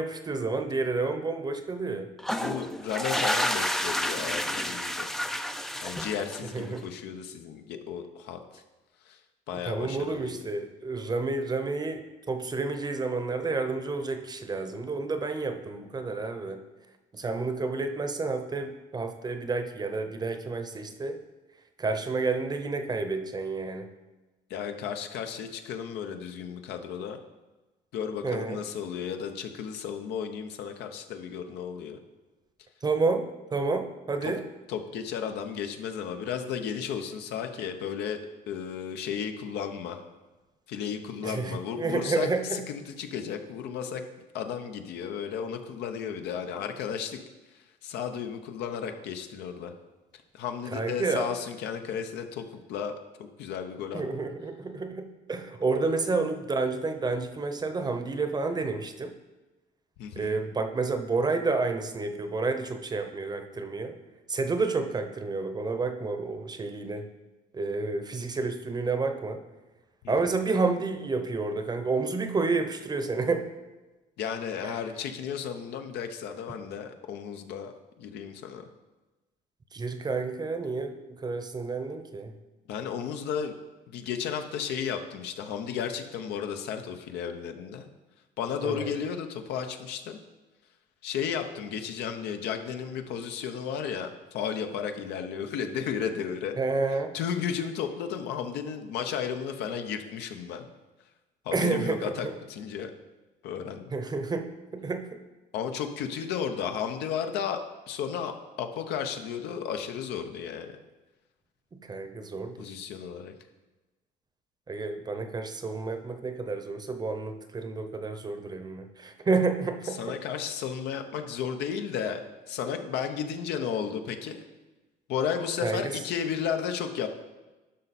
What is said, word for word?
yapıştığı zaman diğer eleman bomboş kalıyor. Bu zaten falan boş yani diğer sistemi koşuyordu sizin o hat. Bayağı tamam başarılı. Oğlum işte Rami, Rami'yi top süremeyeceği zamanlarda yardımcı olacak kişi lazımdı. Onu da ben yaptım. Bu kadar abi. Sen bunu kabul etmezsen haftaya, haftaya bir dahaki ya da bir dahaki maçta işte karşıma geldiğinde yine kaybedeceksin yani. Yani karşı karşıya çıkalım böyle düzgün bir kadroda. Gör bakalım nasıl oluyor. Ya da çakılı savunma oynayayım sana karşı da bir gör ne oluyor. Tamam, tamam. Hadi. Top, top geçer adam geçmez ama biraz da geniş olsun sağ ki böyle e, şeyi kullanma. Fileyi kullanma. Vur, vursak sıkıntı çıkacak. Vurmasak adam gidiyor. Öyle onu kullanıyor bir de. Hani arkadaşlık sağduyumu kullanarak geçtin orada. Hamle'de de sağ olsun kendi kalesine topukla çok güzel bir gol attı. Orada mesela onu daha önceden daha önceki maçlarda Hamdi ile falan denemiştim. Ee, bak mesela Boray da aynısını yapıyor. Boray da çok şey yapmıyor, kaktırmıyor. Sedo da çok kaktırmıyor bak ona bakma o şeyliğine. E, fiziksel üstünlüğüne bakma. Ama mesela bir Hamdi yapıyor orada kanka. Omzu bir koyuyor yapıştırıyor seni. Yani eğer çekiniyorsan bundan bir dahaki sahada ben de omuzla gireyim sana. Gir kanka niye bu kadar sinirlendin ki? Ben omuzla bir geçen hafta şeyi yaptım işte. Hamdi gerçekten bu arada sert o file evlerinde. Bana doğru geliyordu topu açmıştım. Şey yaptım geçeceğim diye. Cagney'in bir pozisyonu var ya faul yaparak ilerliyor öyle devire devire. He. Tüm gücümü topladım. Hamdi'nin maç ayrımını falan yırtmışım ben. Haberim yok atak bitince öğrendim. Ama çok kötüydü orada. Hamdi vardı sonra Apo karşılıyordu. Aşırı zordu yani. Kanka zor. Pozisyon olarak. Aga, bana karşı savunma yapmak ne kadar zorsa bu anlattıklarım da o kadar zordur eminim. Sana karşı savunma yapmak zor değil de sana ben gidince ne oldu peki? Boray bu sefer Kanka, ikiye birlerde çok yap.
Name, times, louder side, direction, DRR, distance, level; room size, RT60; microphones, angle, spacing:
voice 1, 0.0-2.1 6.5-6.8 9.6-16.6 17.1-21.2 21.8-23.9 28.2-28.6 32.8-34.4 41.2-42.6 50.7-51.3 53.9-59.1 60.1-63.9 64.3-67.1 67.5-69.4 70.1-73.5 74.6-74.7 79.7-82.3 88.6-89.0 96.6-97.2 101.5-102.3 103.9-105.2 111.7-112.8 114.7-120.2 125.6-125.9, right 3 dB, 25° right, 8 dB, 0.8 m, -30 dB
sound 1, 2.2-6.7, equal, ahead, 0.4 m, -30 dB
voice 2, 2.4-5.1 5.8-8.6 9.0-9.2 9.5-10.4 24.5-27.2 27.9-32.0 34.2-34.3 34.7-38.2 38.5-40.0 40.7-44.0 44.3-47.2 47.8-49.7 50.3-52.9 53.2-54.0 60.0-60.3 70.0-70.1 74.2-77.7 78.0-78.7 82.7-83.5 83.9-87.9 88.4-90.2 91.0-96.6 97.1-100.7 101.4-102.9 103.4-103.9 105.5-107.6 107.9-110.8 112.6-113.3 120.0-122.2 122.5-124.4 125.1-127.1, left 7 dB, 80° left, 6 dB, 0.8 m, -33 dB
11.5 x 5.5 x 4.2 m, 1.1 s
cardioid pair, 110°, 17 cm